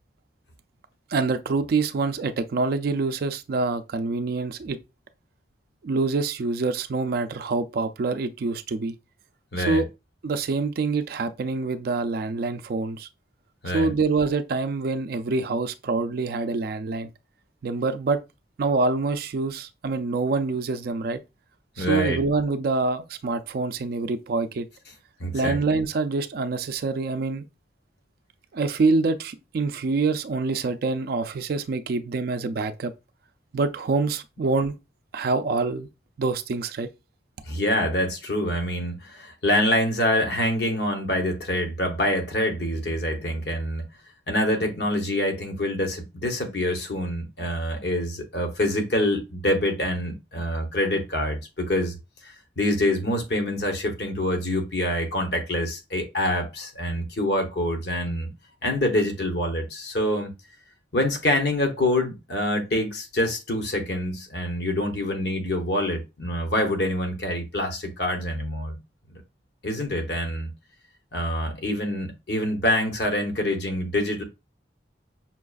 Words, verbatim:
And the truth is, once a technology loses the convenience, it loses users no matter how popular it used to be. So Right, the same thing it happening with the landline phones. So right, there was a time when every house proudly had a landline number, but now almost use I mean no one uses them, right? So right. everyone with the smartphones in every pocket. Exactly. Landlines are just unnecessary. I mean, I feel that f- in few years only certain offices may keep them as a backup, but homes won't have all those things, right? Yeah, that's true. I mean, landlines are hanging on by the thread, b- by a thread these days, I think. And another technology I think will dis- disappear soon uh, is uh, physical debit and uh, credit cards, because these days most payments are shifting towards U P I, contactless a- apps, and Q R codes, and and the digital wallets. So when scanning a code uh, takes just two seconds and you don't even need your wallet, uh, why would anyone carry plastic cards anymore? Isn't it? And uh, even even banks are encouraging digital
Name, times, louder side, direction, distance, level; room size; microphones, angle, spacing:
voice 1, 1.1-4.8 5.8-8.9 9.6-9.9 10.2-13.1 13.7-17.1 17.6-18.2 18.6-21.2 21.8-24.7 25.3-27.4 28.5-32.9 33.5-34.7 35.1-35.9 36.2-36.9, right 3 dB, 55° right, 0.4 m, -26 dB
voice 2, 9.5-9.8 13.6-13.9 21.8-22.2 25.2-25.6 37.4-44.0 44.3-51.9 52.2-58.3 58.6-60.3 60.9-68.8 69.1-69.2 69.6-70.5 71.1-74.2, left 1 dB, 65° left, 0.9 m, -26 dB
5.7 x 2.4 x 2.3 m
head